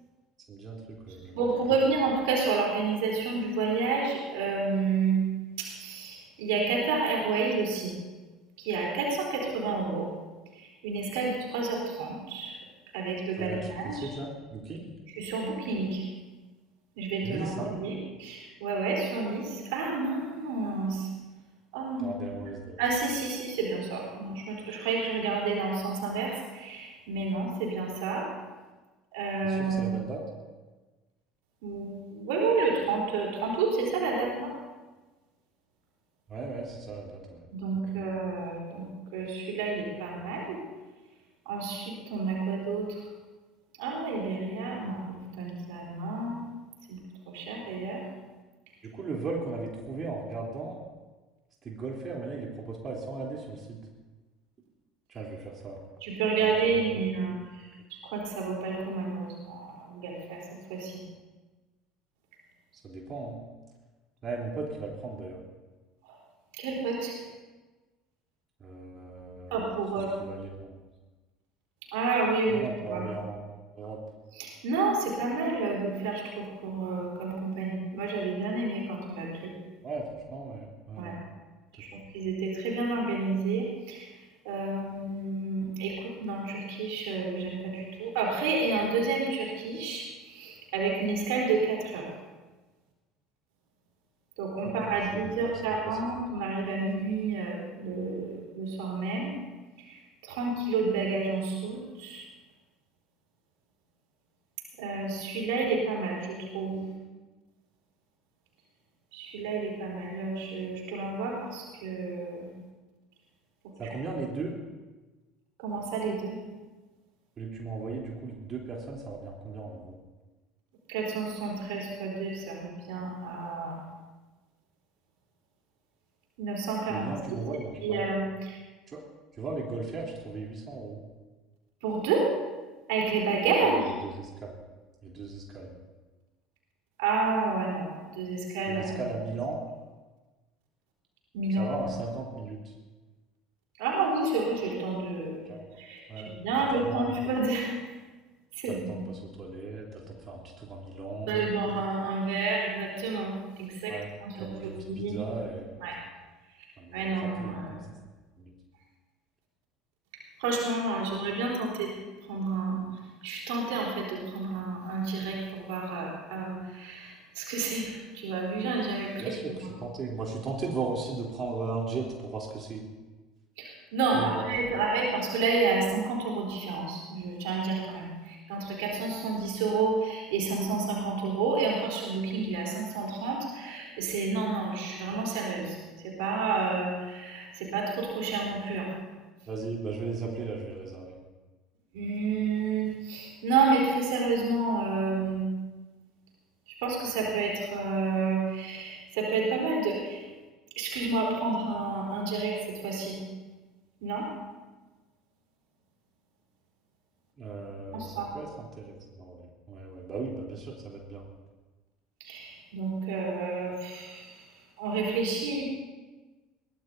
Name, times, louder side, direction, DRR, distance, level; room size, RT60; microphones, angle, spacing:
voice 1, 0.5-1.4 13.4-14.9 17.2-17.7 22.0-22.8 29.4-30.2 36.3-37.5 37.9-38.1 48.8-50.9 51.6-53.8 55.1-55.8 56.4-56.8 62.8-63.4 64.2-65.4 68.6-69.7 70.0-70.8 72.5-74.0 79.8-81.2 81.9-82.0 94.6-94.8 95.1-95.5 113.8-114.6 117.4-119.9 126.9-128.1 128.9-129.0 129.4-131.0 133.8-134.6 135.0-135.7 138.7-139.6 141.6-142.6 145.5-145.6 146.1-146.3 146.6-147.2 148.7-151.5 153.9-154.1 154.4-155.8 156.8-157.9 158.4-158.5 169.2-172.8 174.1-174.5 189.5-191.2 207.4-211.2, right 3 dB, 35° right, -2 dB, 3.5 m, -37 dB
voice 2, 1.3-5.3 5.6-8.0 8.6-10.1 10.5-12.6 12.9-14.1 15.1-16.0 17.0-21.1 21.7-22.1 22.4-22.5 22.8-28.3 29.1-30.0 31.6-34.5 37.5-40.6 41.5-43.0 43.8-46.4 46.9-48.0 56.0-57.6 57.9-60.4 60.7-61.0 66.0-66.1 66.5-67.1 69.5-70.1 71.9-73.1 74.3-79.5 81.0-81.2 81.7-84.1 84.4-92.1 94.4-99.4 99.8-102.2 104.8-106.9 109.1-112.5 113.6-113.7 115.6-116.4 120.9-123.8 126.4-127.1 127.8-128.6 131.8-132.3 132.9-133.9 137.0-139.1 141.3-141.8 143.8-145.4 145.8-147.9 148.5-149.0 151.3-153.9 154.2-155.3 155.8-156.0 156.9-157.7 160.4-161.9 162.3-162.9 163.2-169.8 173.6-185.8 186.0-188.9 191.9-195.5 196.7-200.2 200.8-203.2 204.0-204.3 207.9-208.3 212.2-214.5 214.8-215.6, right 4 dB, 65° right, -2 dB, 3.9 m, -30 dB
21.5 x 18.0 x 2.8 m, 1.2 s
figure-of-eight pair, 65°, 0 cm